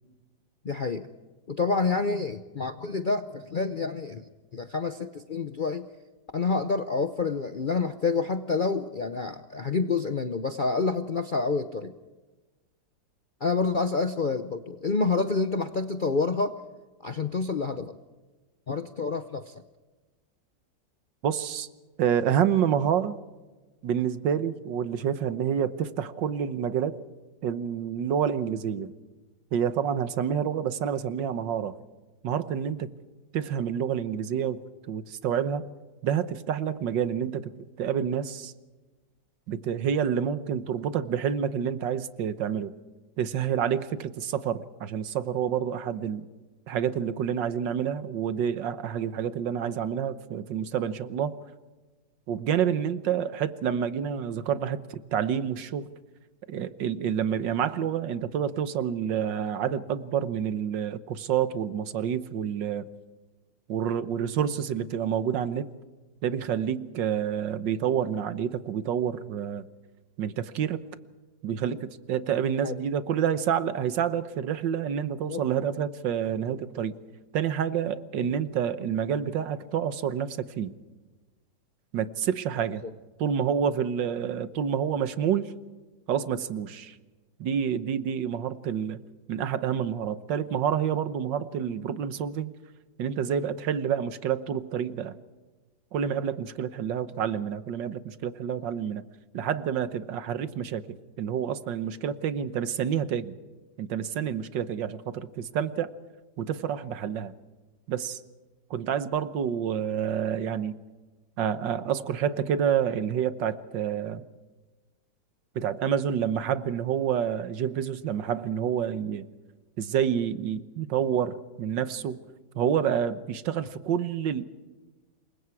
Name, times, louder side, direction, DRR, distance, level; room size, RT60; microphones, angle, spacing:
voice 1, 0.6-1.1 1.5-5.9 6.3-12.0 13.4-16.5 17.0-18.0 18.7-19.6 72.6-72.7 75.2-75.4 82.8-82.9, left 4 dB, 50° left, 9 dB, 0.6 m, -28 dB
voice 2, 21.2-21.7 22.0-23.2 23.8-27.0 27.4-28.9 29.5-31.8 32.2-32.9 33.3-35.7 36.0-37.5 37.8-38.5 39.5-42.7 43.2-46.3 46.7-51.4 52.3-55.9 56.5-62.9 63.7-65.7 66.2-69.7 70.2-70.8 71.4-77.0 77.3-80.7 81.9-82.8 83.2-85.5 86.1-87.0 87.4-89.0 89.3-92.5 93.0-95.2 95.9-99.1 99.3-100.8 101.2-103.4 103.8-105.9 106.4-107.3 107.9-108.2 108.7-110.8 111.4-114.2 115.6-119.3 119.8-122.2 122.6-124.4, right 8 dB, 90° right, 13 dB, 1.7 m, -28 dB
28.0 x 22.5 x 4.7 m, 1.2 s
omnidirectional pair, 1.9 m